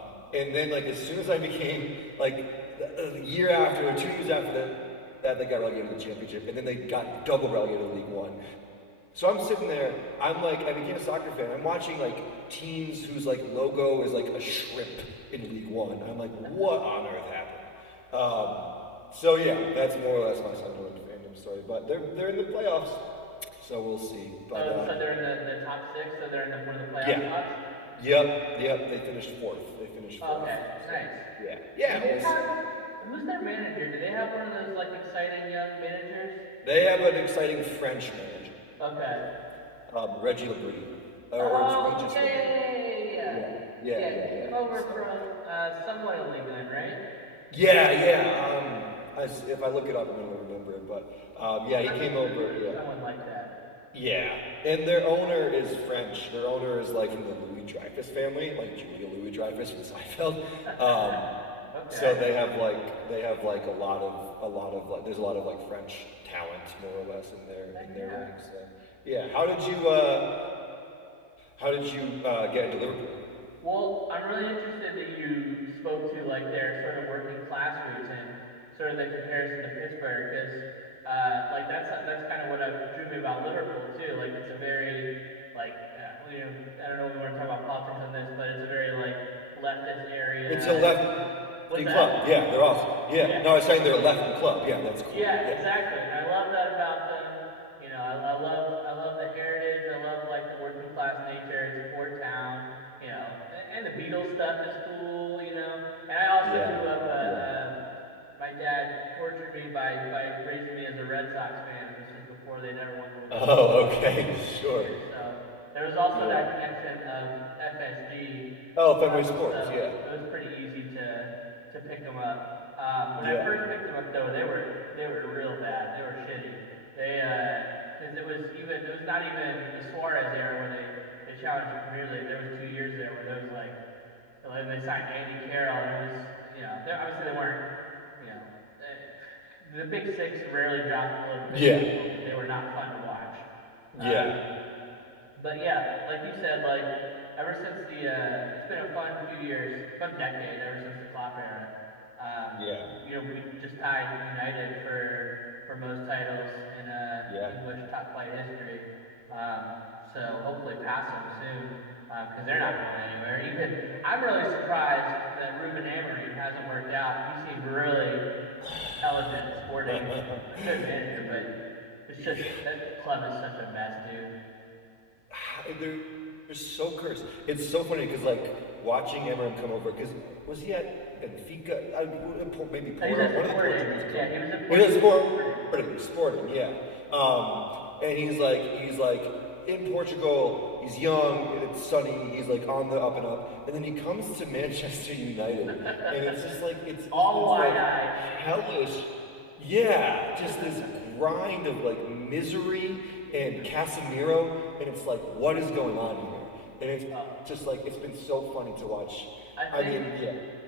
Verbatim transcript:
and then like as soon as I became like a year after or two years after that, that they got relegated to the championship, and then they got double relegated to League One. So I'm sitting there, I'm like, I became a soccer fan, I'm watching like teams whose like logo is like a shrimp in League One. I'm like, what on earth happened? Um, so yeah, that's more or less my Sunderland fandom story, but they're they're in the playoffs, so we'll see. But, uh, so they're in the, the top six, so they're in the, one of the playoff yeah. spots? Yep, yep, they finished fourth. They finished fourth. Okay, nice. Yeah, yeah. Do they have, who's their manager? Do they have one of those like exciting young managers? They have an exciting French manager. Okay. Um, Reggie Labrie. Or oh, it's yeah, yeah, yeah, yeah. Yeah, yeah, yeah, yeah. Over from uh, somewhat of England, right? Yeah, yeah. Um, I, if I look it up, I'm going to remember it. But um, yeah, he came over. Yeah. Someone like that. Yeah, and their owner is French. Their owner is like from the Louis Dreyfus family, like Julia Louis Dreyfus from Seinfeld. Um, okay. So they have like they have like a lot of a lot of like there's a lot of like French talent more or less in their in their ranks. So, yeah. How did you uh, how did you uh, get into Liverpool? Well, I'm really interested that you spoke to like their sort of working class roots and sort of the comparison to Pittsburgh, because uh, like that's that's kind of what drew me about Liverpool too. Like it's a very like uh, you know, I don't know if we want to talk about politics on this, but it's a very like leftist area. It's a left club. Yeah, they're awesome. Yeah. yeah. No, I was saying they're a left club. Yeah, that's cool. Yeah, yeah, exactly. I love that about them. You know, I, I love I love the heritage. I love like the working class nature. It's a port town. You know, and the Beatles stuff is cool. You know, and I also yeah. grew up. Uh, uh, my dad tortured me by by raising me as a Red Sox fan. This is before they never won the World Series. Oh, okay, sure. So there was also yeah. that connection of F S G. Oh, Fenway Sports. So yeah. It was pretty easy to to pick them up. Um, when yeah. I first picked them up, though, they were they were real bad. They were shitty. They because uh, it was even it was not even the Suarez era when they. Challenge the Premier League. There was two years there where there was like, and they signed Andy Carroll. And it was, you know, obviously they weren't, you know, they, the Big Six rarely dropped a little bit. Yeah. They were not fun to watch. Yeah. Um, but yeah, like you said, like ever since the, uh, it's been a fun few years, fun decade ever since the Klopp era. Um, yeah. You know, we just tied United for for most titles in uh, yeah. English top flight history. Um, So hopefully pass them soon, because um, they're not going anywhere. Even I'm really surprised that Ruben Amorim hasn't worked out. He seemed really intelligent, sporting, good manager, but it's just that club is such a mess, dude. They're, they're so cursed. It's so funny because like watching Amorim come over, because was he at Benfica? I, maybe Porto. One of the Portuguese yeah, he was at Sporting. Sporting, yeah. Um, and he's like, he's like. in Portugal, he's young, and it's sunny, he's like on the up and up, and then he comes to Manchester United, and it's just like, it's all wide eyed, hellish, yeah, just this grind of like misery and Casemiro, and it's like, what is going on here? And it's just like, it's been so funny to watch. I, think, I mean, yeah.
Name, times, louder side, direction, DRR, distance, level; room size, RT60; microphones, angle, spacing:
voice 1, 0.3-4.8 5.2-8.6 9.1-12.2 12.5-15.1 15.3-17.5 17.8-18.7 19.1-23.0 23.6-24.9 27.0-27.2 28.0-30.4 30.9-31.0 31.4-32.2 36.6-38.5 39.9-40.9 41.3-42.1 42.4-42.6 43.2-43.5 43.8-44.5 44.9-45.0 47.5-48.8 49.2-51.1 51.4-52.8 53.9-61.2 61.9-68.7 69.0-70.3 71.6-73.2 90.5-91.0 91.7-95.5 106.5-106.7 107.2-107.4 113.3-114.9 116.1-116.5 118.8-120.0 123.2-123.5 141.5-141.9 143.9-144.4 152.5-152.9 157.3-157.5 162.5-162.7 168.6-169.4 169.9-170.9 171.2-171.4 172.2-172.6 175.3-176.1 176.5-178.5 178.8-180.9 181.2-184.2 184.7-185.4 185.7-187.6 188.0-189.3 189.6-195.7 196.1-197.0 197.3-197.7 198.2-199.1 199.6-207.0 207.5-210.3, left 2 dB, 90° left, -2 dB, 3.3 m, -28 dB
voice 2, 24.5-27.4 30.2-31.1 31.9-32.5 33.0-36.3 38.8-39.2 41.4-43.4 44.0-47.0 51.8-53.5 60.6-61.2 61.7-62.1 67.7-68.3 73.6-78.4 78.8-80.6 81.0-85.1 85.5-89.2 89.5-90.8 91.7-92.1 93.2-93.4 95.1-97.4 97.8-102.6 103.0-105.8 106.1-107.8 108.4-113.3 114.7-115.4 115.7-118.4 119.1-119.2 119.5-121.3 121.7-122.4 122.8-126.6 126.9-127.7 128.0-130.9 131.3-133.7 134.4-136.1 136.4-137.6 138.2-138.5 138.8-141.6 142.2-143.4 144.0-144.3 145.4-146.9 147.4-149.7 150.0-151.7 152.2-152.6 152.9-155.3 155.7-158.8 159.3-159.7 160.1-161.7 162.1-168.2 169.0-170.1 170.5-171.5 172.1-174.3 183.0-184.8 195.8-196.6 197.1-198.1 200.4-200.7 203.3-203.5 207.1-207.3 209.6-210.0, right 1 dB, 90° right, -1 dB, 4.8 m, -31 dB
21.5 x 21.0 x 9.6 m, 2.6 s
omnidirectional pair, 1.6 m